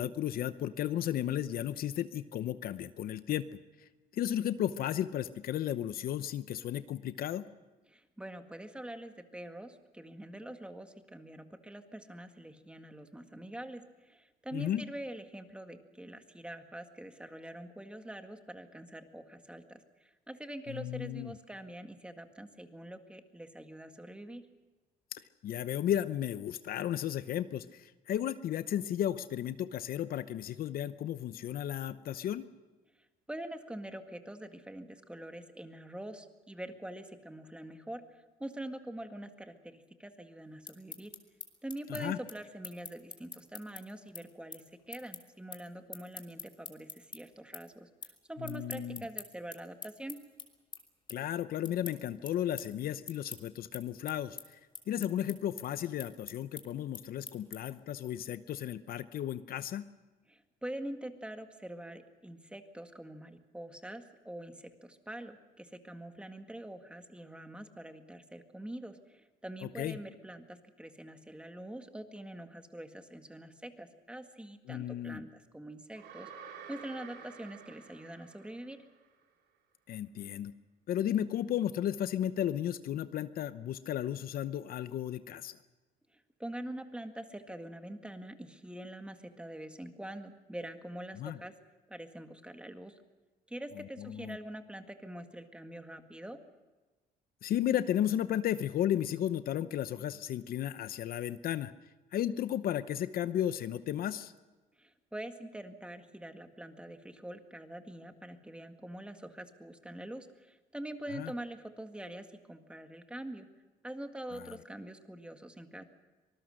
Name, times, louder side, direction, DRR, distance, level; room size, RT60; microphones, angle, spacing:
voice 1, 0.0-3.5 4.1-7.4 14.5-14.8 20.7-21.3 25.1-32.4 41.9-42.2 48.4-49.1 51.1-54.6 54.9-59.8 69.6-70.0 74.7-75.2 79.9-80.5 80.9-85.6 91.1-91.4 94.0-94.4 97.4-101.7 102.1-104.3 111.1-111.3 114.3-114.6, left 11 dB, 60° left, 13 dB, 0.8 m, -34 dB
voice 2, 7.9-24.5 33.3-41.1 41.6-50.2 60.3-76.3 76.7-78.9 86.1-91.5 91.9-93.0 93.5-96.4 104.8-113.5 113.8-115.8, right 1 dB, 5° right, 6 dB, 1.8 m, -45 dB
sound 1, 40.5-47.2 47.5-48.2 48.4-57.8, left 5 dB, 30° left, 3.0 m, -46 dB
sound 2, 76.0-79.1, right 6 dB, 80° right, 3.6 m, -50 dB
25.0 x 19.5 x 6.5 m, 1.2 s
cardioid pair, 110°, 17 cm